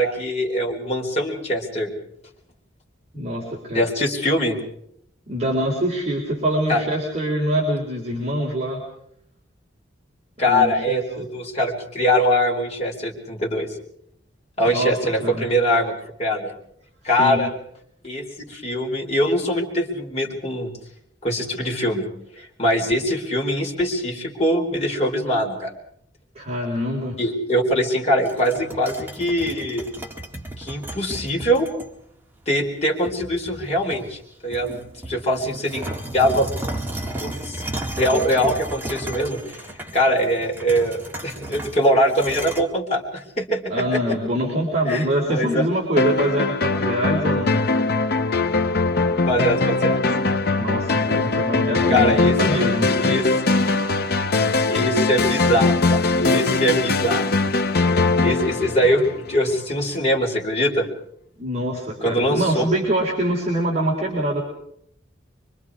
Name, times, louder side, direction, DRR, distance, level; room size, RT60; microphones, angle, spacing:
voice 1, 0.0-1.9 3.7-4.6 6.7-6.8 10.4-13.7 14.6-16.5 17.0-17.5 18.0-20.7 21.2-22.1 22.4-25.7 27.2-29.8 30.6-31.7 32.5-34.8 35.1-35.8 36.1-36.5 37.2-37.6 38.0-44.2 44.9-45.5 49.2-50.0 51.9-52.6 53.0-53.2 54.7-57.4 58.2-60.9 62.0-62.7, equal, 35° left, 0 dB, 4.2 m, -22 dB
voice 2, 3.1-3.8 5.3-8.8 10.4-11.3 14.6-15.4 17.2-17.4 26.4-27.2 43.7-47.6 50.5-53.2 61.4-64.4, right 1 dB, 35° right, -3 dB, 4.1 m, -24 dB
Metal rake across cobblestone paving, 28.2-31.9 32.5-32.6 33.0-34.2 34.5-42.6, right 1 dB, 10° right, 2.1 m, -34 dB
sound 1, 46.0-59.5, left 3 dB, 55° left, 0.9 m, -21 dB
25.0 x 24.5 x 4.9 m, 0.70 s
head